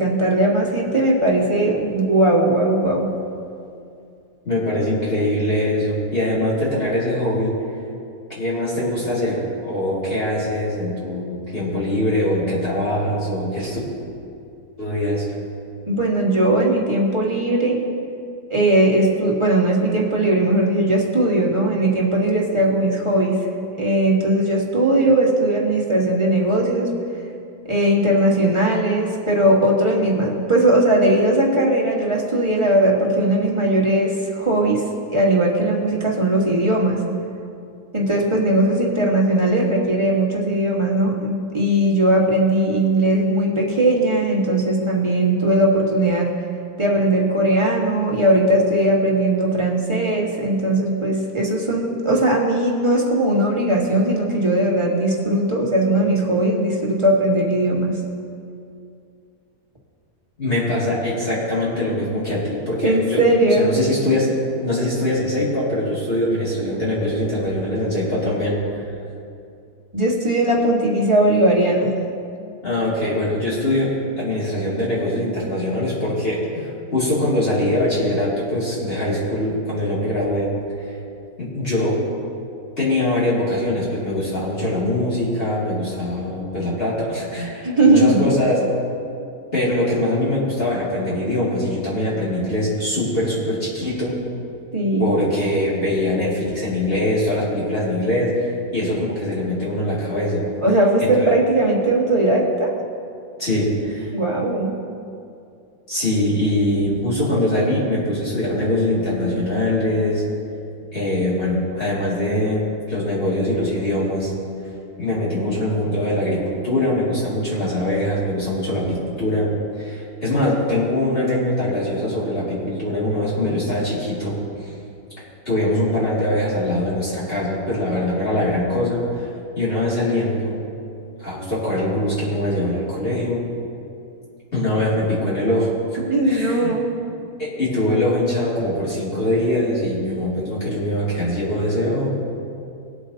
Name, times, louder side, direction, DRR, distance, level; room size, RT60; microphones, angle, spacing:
voice 1, 0.0-3.1 15.9-17.8 18.5-23.4 23.8-26.9 27.7-34.8 35.1-37.0 37.9-46.3 46.8-58.0 62.8-63.7 69.9-72.0 87.6-88.2 94.7-95.1 100.6-102.7 104.1-104.7 117.5-117.6 136.0-136.9, right 1 dB, 20° right, -3 dB, 1.5 m, -19 dB
voice 2, 4.4-7.6 8.4-13.8 14.8-15.3 60.4-63.2 63.6-64.3 64.6-68.9 72.6-80.5 81.4-82.0 82.8-88.7 89.5-94.2 95.0-100.5 101.0-101.3 103.4-104.1 105.9-110.2 110.9-114.3 115.0-124.4 125.5-129.3 129.6-130.6 131.2-133.4 134.5-135.7 136.3-136.7 137.4-142.2, left 1 dB, 40° left, -9 dB, 2.6 m, -22 dB
20.0 x 8.0 x 2.8 m, 2.5 s
omnidirectional pair, 1.6 m